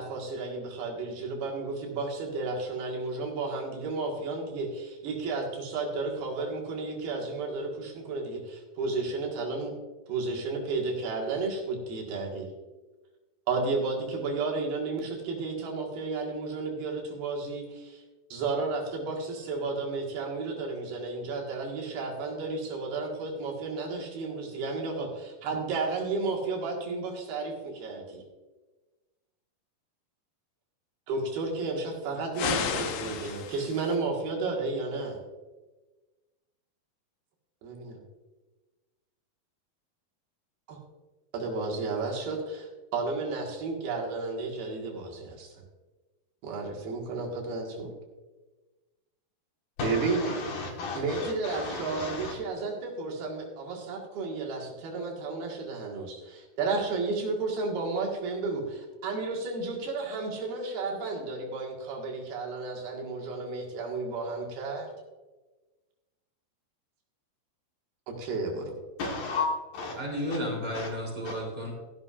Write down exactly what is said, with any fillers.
خاصی رو اگه بخواد بری جلو باید میگفتی باکس درخشان علی موجان با هم دیگه مافیان دیگه، یکی از تو سایت داره کاور میکنه، یکی از این ور داره پوش میکنه دیگه. پوزیشن الان پوزیشن پیدا کردنش بود دیگه. دقیق عادی عبادی که با یار اینا نمیشد که دیتا مافیای علی موجان بیاره تو بازی. زارا رفته باکس سوادا مهدی عمویی رو داره میزنه. اینجا حداقل یه شهروند داری، سوادا رو خودت مافیا نداشتی امروز دیگه. همین آقا حداقل یه مافیا باید تو این باکس تعریف میکردی. دکتر که امشب فقط نمیشه. کسی منو مافیا داره یا نه؟ ببینم بازی عوض شد. خانم نسرین گرداننده جدید بازی هستن. معرفی میکنم خدمتتون. ببین مهدی درخشان یکی ازت بپرسم. آقا صبر کن یه لحظه، تر من تموم نشده هنوز. درخشان یه چی بپرسم با مایک بهم بگو. امیرحسین جوکر رو همچنان شهروند داری با این کاوری که الان از علی موجان و مهدی عمویی با هم کرد؟ اوکی برو. علی یادم باید صحبت کن.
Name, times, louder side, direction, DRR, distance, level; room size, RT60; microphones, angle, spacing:
voice 1, 0.0-9.8 10.1-12.5 13.5-18.0 18.3-28.2 31.1-35.2 37.6-38.0 40.7-40.8 41.3-45.5 46.4-47.9 49.8-50.4 51.0-64.9 68.1-68.7, right 3 dB, 75° right, -1 dB, 3.7 m, -32 dB
sound 1, 32.4-34.0, left 7 dB, 90° left, 3.0 m, -32 dB
voice 2, 49.8-52.4 69.0-70.0 70.3-70.4 70.7-70.9 71.2-71.4, left 3 dB, 65° left, 0 dB, 3.2 m, -33 dB
voice 3, 70.0-71.7, equal, 15° right, -2 dB, 2.9 m, -32 dB
14.5 x 11.0 x 2.5 m, 1.2 s
omnidirectional pair, 4.6 m